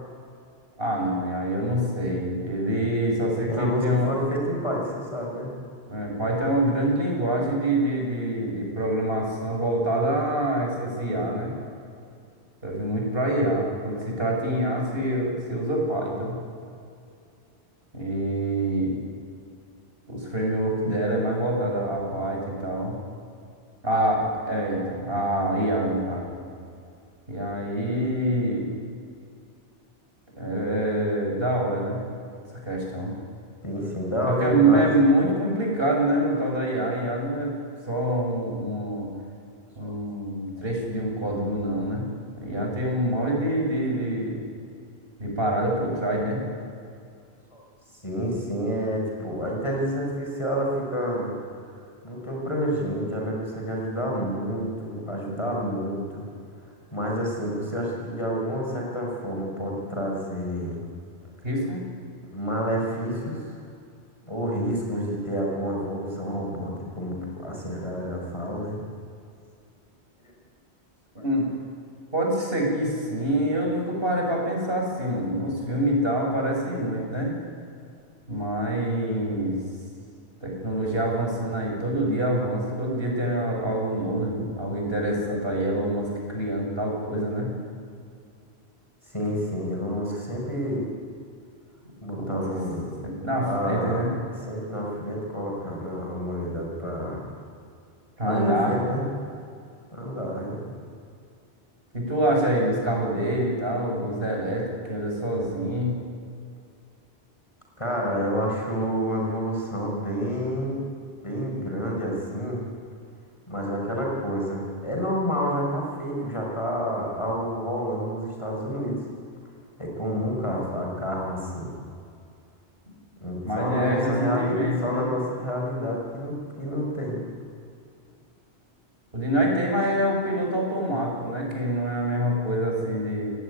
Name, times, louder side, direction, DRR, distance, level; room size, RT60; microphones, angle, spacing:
voice 1, 0.8-4.1 5.9-11.5 12.6-16.4 17.9-19.0 20.1-22.9 23.8-26.3 27.3-28.7 30.4-32.0 32.6-33.1 34.3-37.5 37.9-39.1 39.8-42.0 42.4-44.4 45.2-46.4 61.4-61.8 71.2-71.5 72.1-77.3 78.3-79.6 80.4-87.5 92.2-92.4 93.0-94.1 98.2-98.7 101.9-106.0 122.9-123.0 123.4-125.1 129.1-133.3, right 1 dB, 55° right, -1 dB, 6.5 m, -26 dB
voice 2, 3.5-5.5 33.6-34.9 39.8-39.9 47.5-47.6 48.0-51.4 52.0-56.2 56.9-60.8 62.3-63.5 64.3-68.8 70.2-70.3 71.2-71.3 89.1-90.9 92.0-93.0 93.4-94.0 94.5-97.2 98.2-99.0 99.9-100.7 107.8-110.8 111.2-112.6 113.5-119.0 119.8-121.7 123.2-127.2, equal, 25° left, -1 dB, 5.7 m, -29 dB
29.5 x 12.5 x 9.9 m, 2.4 s
omnidirectional pair, 1.2 m